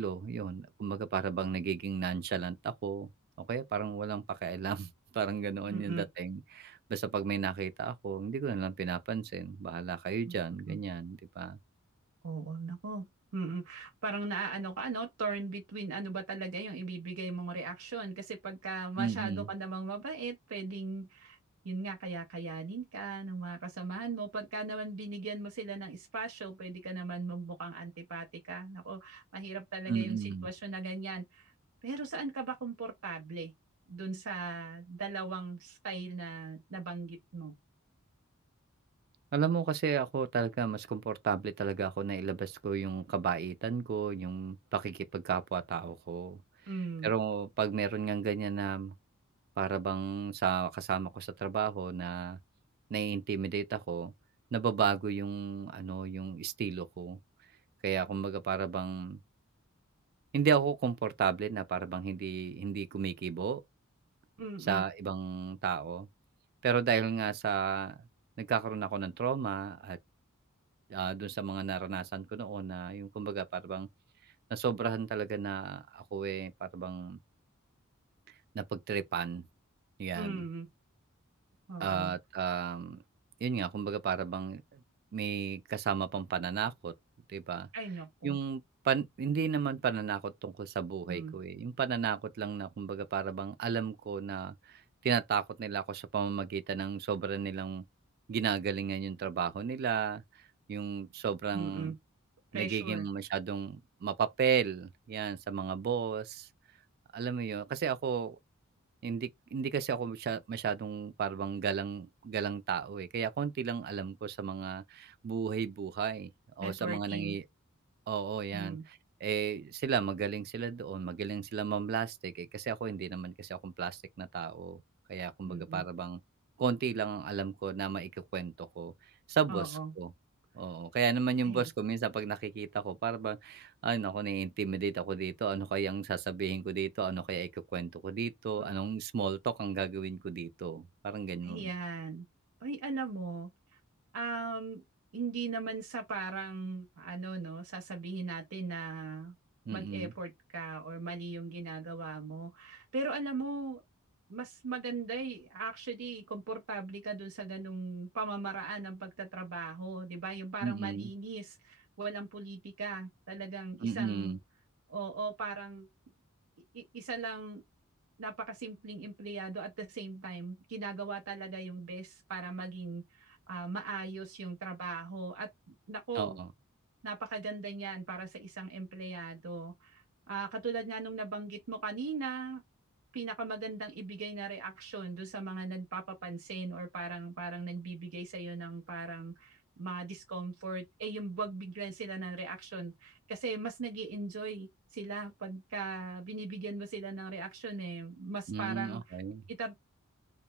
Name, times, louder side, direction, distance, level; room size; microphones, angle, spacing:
voice 1, 0.0-3.1 3.4-11.6 19.0-19.5 29.9-30.5 39.3-46.4 47.0-48.9 49.6-52.4 52.9-54.1 54.5-57.2 57.8-59.2 60.3-63.6 64.7-66.1 66.6-68.0 68.4-70.0 70.9-73.9 74.5-77.2 78.5-79.5 80.0-80.4 81.8-83.0 83.4-84.8 85.1-86.9 87.3-87.7 88.2-94.5 95.0-97.8 98.3-100.2 100.7-101.9 102.5-106.5 107.1-108.4 109.0-116.3 116.6-117.4 118.1-118.8 119.2-124.8 125.1-126.2 126.6-128.9 129.3-130.1 130.5-141.7 149.7-150.1 160.6-161.1 163.8-164.4 176.1-176.5 198.5-199.4, right 7 dB, 45° right, 0.3 m, -33 dB
voice 2, 5.6-6.1 10.2-10.8 12.2-13.1 13.3-21.4 21.6-31.5 31.8-33.5 33.9-37.5 46.7-47.1 64.4-64.8 80.2-80.7 81.7-82.1 87.7-88.4 91.1-91.4 101.5-102.0 102.5-103.1 116.6-117.4 118.5-118.9 125.4-125.8 129.5-129.9 131.4-131.7 138.5-138.7 141.4-142.3 142.6-143.5 144.1-144.8 145.1-149.3 149.7-153.8 154.3-164.4 164.9-165.9 166.7-167.6 168.2-175.5 175.9-176.4 177.0-182.6 183.1-199.2 199.5-199.7, right 4 dB, 85° right, 0.6 m, -39 dB
2.9 x 2.3 x 2.2 m
head